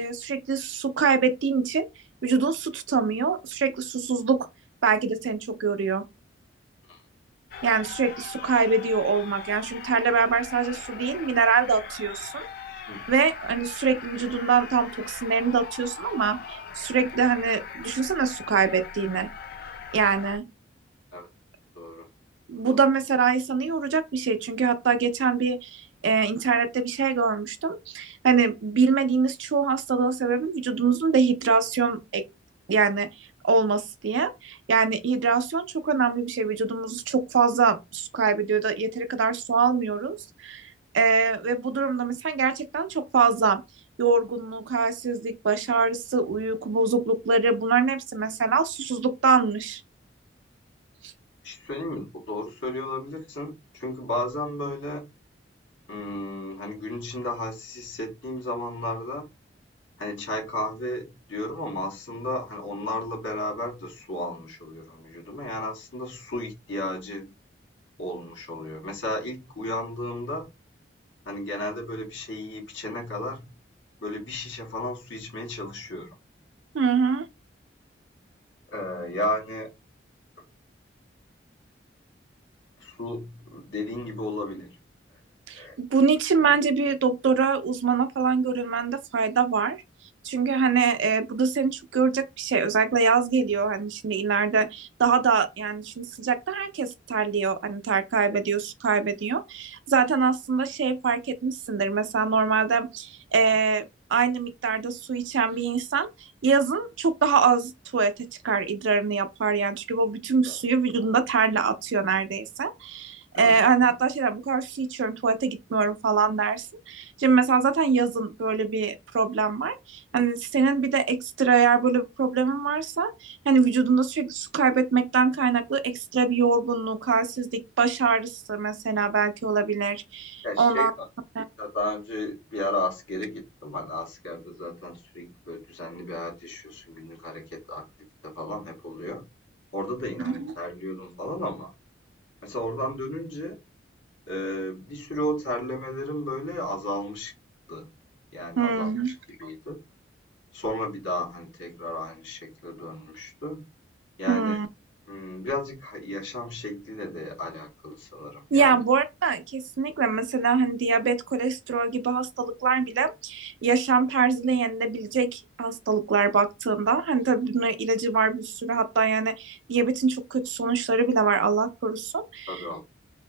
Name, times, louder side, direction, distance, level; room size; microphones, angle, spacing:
voice 1, 0.0-1.9 2.2-4.5 4.8-6.1 7.6-12.4 13.1-19.3 19.9-20.5 22.5-32.2 32.7-33.1 33.4-40.2 40.4-40.7 40.9-43.6 44.0-49.8 76.7-77.3 85.5-89.8 90.2-103.8 104.1-106.1 106.4-130.9 131.4-131.5 140.3-140.5 148.6-149.1 149.4-149.5 154.3-154.7 158.5-172.5, right 5 dB, 85° right, 0.4 m, -24 dB
sound 1, 7.5-20.4, left 6 dB, 50° left, 0.3 m, -40 dB
voice 2, 21.7-22.1 22.7-22.8 51.4-55.1 55.9-59.3 60.0-67.3 68.0-70.5 71.2-73.5 74.0-76.2 78.7-79.7 82.8-84.8 85.5-85.8 94.1-94.2 98.3-98.4 110.4-110.6 113.3-113.6 120.1-120.2 130.4-131.1 131.6-137.9 138.2-139.2 139.7-141.7 142.4-143.6 144.3-147.3 147.7-147.9 148.3-148.9 149.4-149.8 150.5-153.6 154.2-154.6 155.1-158.8 172.5-172.8, left 1 dB, 85° left, 1.1 m, -33 dB
2.6 x 2.5 x 2.2 m
head